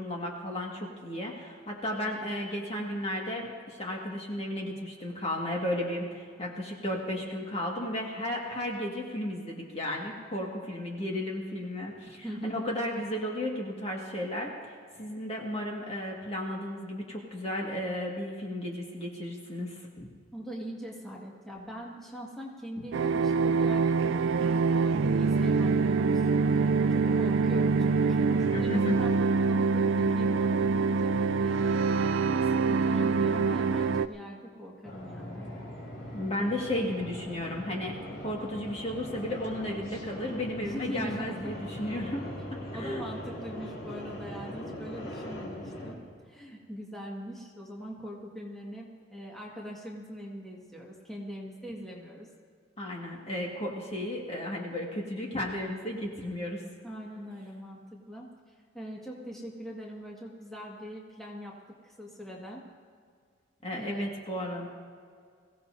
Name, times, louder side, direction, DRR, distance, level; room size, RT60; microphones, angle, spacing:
voice 1, 0.0-20.1 28.5-29.0 36.1-37.9 38.2-42.2 42.7-43.0 52.8-56.7 63.6-64.7, left 1 dB, 35° left, -1 dB, 1.9 m, -34 dB
voice 2, 12.2-12.7 20.3-26.4 26.9-31.7 32.6-35.5 40.6-41.6 42.4-42.5 42.7-46.0 46.3-52.3 56.8-58.3 58.7-61.5 61.8-62.6 63.7-64.1, equal, ahead, -4 dB, 1.9 m, -41 dB
sound 1, 22.9-34.1, right 4 dB, 75° right, 0.4 m, -25 dB
sound 2, 34.8-45.9, left 1 dB, 75° left, 3.6 m, -41 dB
22.5 x 16.5 x 2.7 m, 2.1 s
head